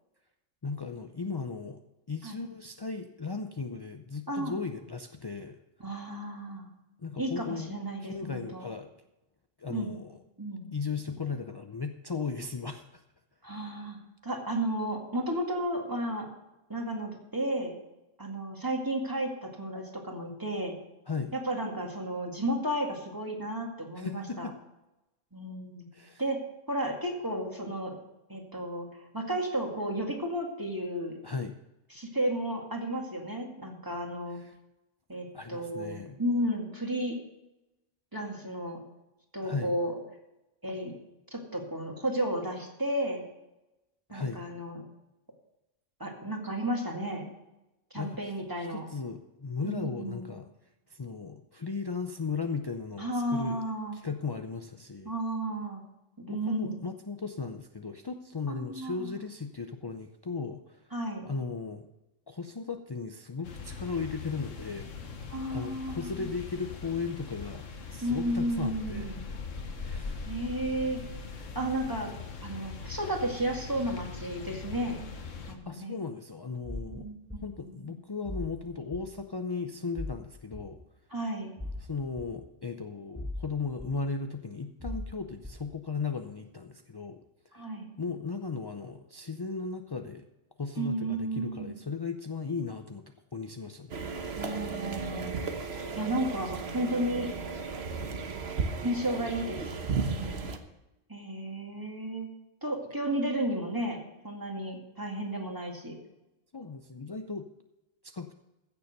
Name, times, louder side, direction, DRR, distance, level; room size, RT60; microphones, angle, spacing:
voice 1, 0.6-1.8 2.1-5.6 7.0-7.7 8.0-8.9 9.6-10.2 10.7-13.0 13.5-13.6 21.1-21.3 23.9-24.5 25.9-26.2 31.2-31.6 34.3-34.6 35.3-36.2 39.4-39.7 44.1-44.4 48.0-48.3 48.7-50.5 50.9-53.6 53.9-55.1 56.3-60.9 61.2-61.9 62.3-64.9 65.5-69.1 69.8-70.2 71.4-71.6 75.7-77.1 77.4-80.8 81.8-87.2 87.5-87.7 88.0-90.3 90.6-93.9 106.5-107.5 108.0-108.3, left 4 dB, 40° left, 6 dB, 0.3 m, -36 dB
voice 2, 5.8-6.7 7.2-8.6 9.7-9.9 10.4-10.7 13.4-14.0 14.2-16.3 16.7-17.7 18.2-20.7 21.3-24.5 25.3-25.8 26.2-26.4 26.7-28.0 28.3-31.2 31.9-34.4 35.1-37.2 38.1-38.8 39.3-40.0 40.6-40.9 41.3-43.2 44.1-44.8 46.0-47.2 47.9-48.8 49.6-50.3 53.0-54.0 55.0-55.8 56.2-56.8 58.5-59.1 60.9-61.3 65.3-66.3 68.0-69.3 70.2-71.0 71.6-72.1 72.4-75.1 75.5-76.0 76.9-78.0 81.1-81.5 87.5-87.9 90.8-91.8 94.4-95.5 96.0-97.3 98.8-99.8 100.1-100.5 101.1-102.3 102.6-105.9, right 1 dB, 15° right, 1 dB, 2.1 m, -33 dB
sound 1, 63.4-75.6, left 4 dB, 90° left, 1.6 m, -41 dB
sound 2, 76.6-76.9 77.3-77.4 78.2-78.5 78.9-79.0 79.9-80.2 80.5-80.6 81.6-81.8 82.2-82.3 83.2-83.4 83.8-83.9 84.8-85.0 85.4-85.6, left 1 dB, 5° left, 1.8 m, -37 dB
sound 3, 93.9-100.6, right 4 dB, 60° right, 1.3 m, -35 dB
15.0 x 7.0 x 6.6 m, 0.97 s
omnidirectional pair, 1.3 m